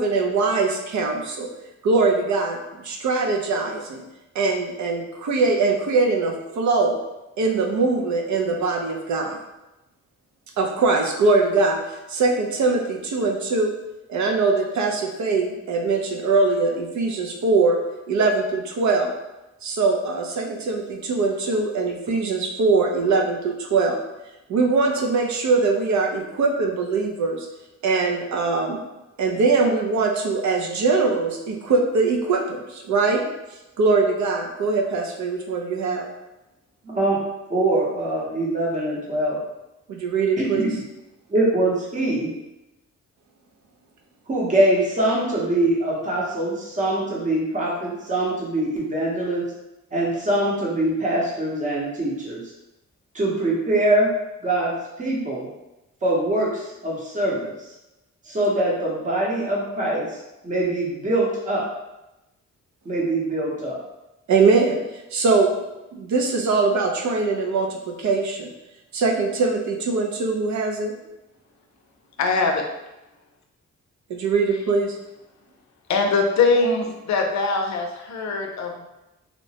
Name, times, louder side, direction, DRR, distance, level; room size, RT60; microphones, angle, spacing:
voice 1, 0.0-1.5 1.8-2.6 2.8-4.0 4.3-7.0 7.4-9.4 10.6-11.8 12.1-13.7 14.1-17.8 18.1-19.1 19.6-24.0 24.5-27.5 27.8-28.8 29.2-33.2 33.8-36.1 39.9-40.7 64.3-64.8 65.1-65.6 65.9-68.5 68.9-71.0 74.1-75.0, right 3 dB, 70° right, 2 dB, 0.5 m, -22 dB
voice 2, 36.8-37.2 37.5-39.4 40.4-40.8 41.3-42.3 44.3-49.4 49.9-52.4 53.1-54.1 54.4-55.5 56.0-57.5 58.2-61.6 62.8-63.8, right 1 dB, 25° right, -4 dB, 0.7 m, -23 dB
voice 3, 72.2-72.6 75.9-78.9, left 3 dB, 65° left, 3 dB, 0.5 m, -22 dB
2.9 x 2.1 x 2.7 m, 0.96 s
wide cardioid pair, 135°, 30 cm